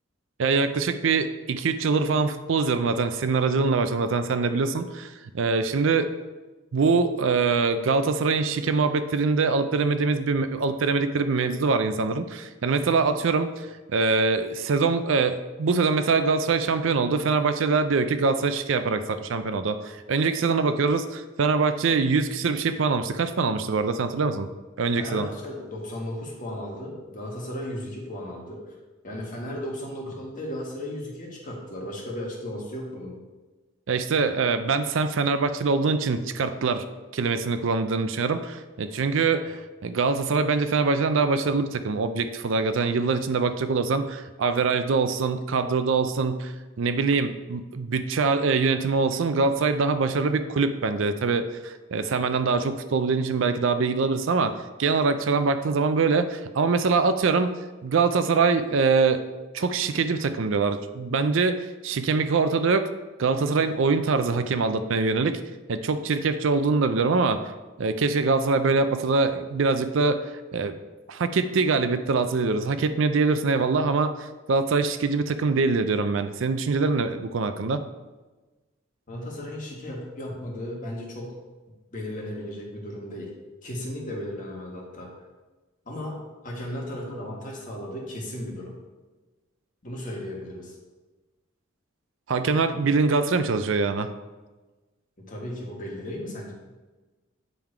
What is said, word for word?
Ya yaklaşık bir iki üç yıldır falan futbol izliyorum zaten. Senin aracılığınla başladım zaten, sen de biliyorsun. Ee, şimdi bu e, Galatasaray'ın şike muhabbetlerinde alıp veremediğimiz bir alıp veremedikleri bir mevzu var insanların. Yani mesela atıyorum e, sezon e, bu sezon mesela Galatasaray şampiyon oldu. Fenerbahçeliler diyor ki Galatasaray şike yaparak şampiyon oldu. Önceki sezona bakıyoruz. Fenerbahçe yüz küsür bir şey puan almıştı. Kaç puan almıştı bu arada, sen hatırlıyor musun? Önceki sezon. Fenerbahçe doksan dokuz puan aldı. Galatasaray yüz iki puan aldı. Yani Fener doksan dokuz aldı diye Galatasaray'ı yüz ikiye çıkarttılar. Başka bir açıklaması yok bunun. Ya işte e, ben sen Fenerbahçeli olduğun için çıkarttılar kelimesini kullandığını düşünüyorum. E, çünkü Galatasaray bence Fenerbahçe'den daha başarılı bir takım objektif olarak. Zaten yıllar içinde bakacak olursan averajda olsun, kadroda olsun, ne bileyim bütçe e, yönetimi olsun, Galatasaray daha başarılı bir kulüp bence. Tabii e, sen benden daha çok futbol bildiğin için belki daha bilgili olabilirsin ama genel olarak dışarıdan baktığın zaman böyle. Ama mesela atıyorum Galatasaray e, çok şikeci bir takım diyorlar. Bence şikemik ortada yok. Galatasaray'ın oyun tarzı hakem aldatmaya yönelik. E, çok çirkefçe olduğunu da biliyorum ama e, keşke Galatasaray böyle yapmasa da birazcık da e, hak ettiği galibiyetleri alsa ediyoruz. Hak etmiyor diyebilirsin eyvallah ama Galatasaray şikeci bir takım değil diyorum ben. Senin düşüncelerin ne bu konu hakkında? Galatasaray'ın şike yapıp yapmadığı bence çok belirlenebilecek bir durum değil. Kesinlikle belirlenemez hatta. Ama hakemler tarafından avantaj sağladığı kesin bir durum. Bunu söyleyebiliriz. Hakemler bilin Galatasaray mı çalışıyor yani? E, tabii ki bu belli değil mi sence?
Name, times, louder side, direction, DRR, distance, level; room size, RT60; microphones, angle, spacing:
voice 1, 0.4-6.1 6.7-13.7 13.9-24.5 24.8-25.3 33.9-36.8 37.1-57.5 57.8-59.2 59.5-62.9 63.2-65.4 65.7-67.5 67.8-70.2 70.5-70.8 71.1-77.8 92.3-94.1, right 4 dB, 65° right, 10 dB, 0.4 m, -24 dB
voice 2, 24.9-28.7 29.0-33.2 79.1-81.4 81.9-83.3 83.6-85.1 85.8-86.2 86.4-88.8 89.8-90.8 95.2-96.5, left 1 dB, 40° left, -3 dB, 1.7 m, -35 dB
9.2 x 3.7 x 4.5 m, 1.2 s
head